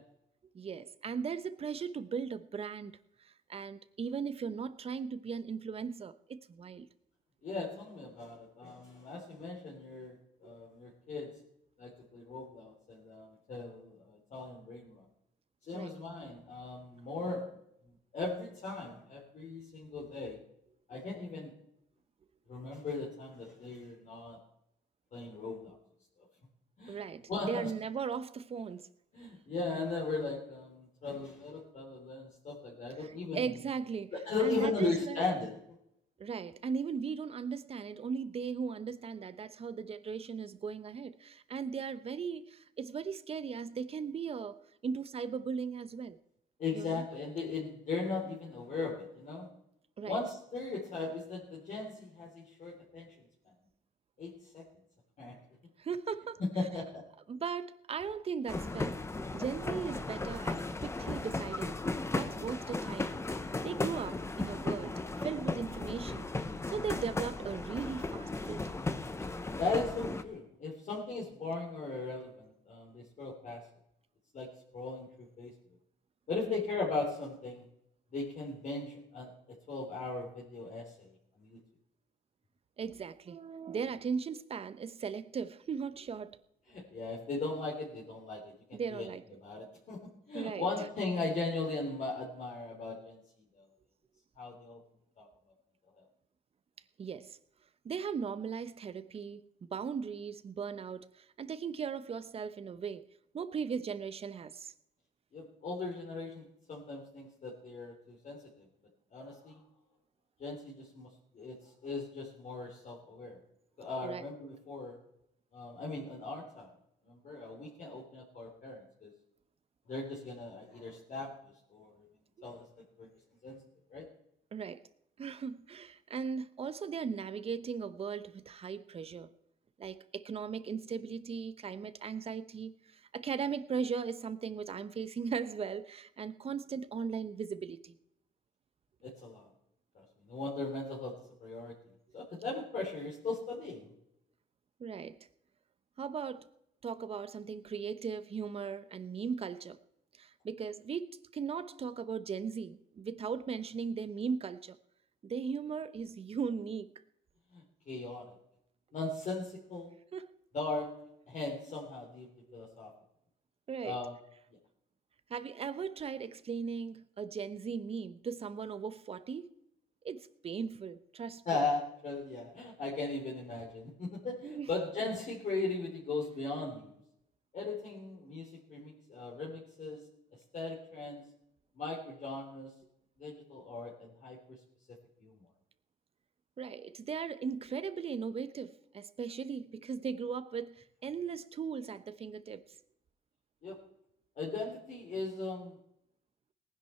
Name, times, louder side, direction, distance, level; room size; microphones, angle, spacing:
voice 1, 0.5-6.9 10.4-10.5 15.7-15.9 26.9-28.9 33.0-34.1 34.4-35.2 36.2-44.6 44.8-46.2 46.7-47.0 50.0-50.2 55.8-56.4 57.3-58.9 59.3-61.8 62.1-63.1 63.6-66.3 66.7-68.6 76.5-76.6 82.8-86.4 88.7-89.2 90.3-90.7 97.0-97.4 97.8-99.4 99.7-103.0 103.3-104.7 114.0-114.2 122.4-122.5 124.5-124.8 125.2-129.3 129.8-137.9 144.8-145.3 146.0-146.5 146.8-149.8 150.2-154.8 155.2-156.9 160.1-160.3 163.7-164.0 165.3-169.5 170.0-171.6 174.4-174.7 186.6-192.6, right 6 dB, 35° right, 1.0 m, -38 dB
voice 2, 7.4-11.4 11.8-15.0 15.7-17.6 18.1-20.4 20.9-21.5 22.5-24.4 25.1-25.8 26.8-27.0 27.3-27.7 29.1-33.6 34.1-35.6 46.6-49.5 50.0-53.1 54.2-54.7 55.2-55.4 56.4-57.0 69.5-73.6 74.3-74.5 74.7-75.5 76.3-77.6 78.1-79.3 79.7-81.1 81.4-81.6 86.7-89.1 89.4-93.2 93.6-93.7 94.4-94.8 95.2-95.3 96.0-96.1 105.3-108.7 109.1-109.6 110.4-111.1 111.3-113.4 113.8-115.0 115.5-116.7 117.1-119.1 119.9-122.1 122.4-123.1 123.4-123.6 123.9-124.1 139.0-139.5 140.0-141.8 142.1-143.9 157.5-158.4 158.9-159.9 160.5-160.9 161.3-162.9 163.8-164.1 171.5-176.9 177.5-180.1 180.5-181.3 181.8-182.7 183.2-184.4 184.9-185.3 193.6-193.8 194.4-195.8, left 3 dB, 45° left, 3.7 m, -38 dB
sound 1, 58.5-70.2, left 2 dB, 15° left, 1.0 m, -36 dB
18.5 x 10.5 x 4.5 m
cardioid pair, 110°, 17 cm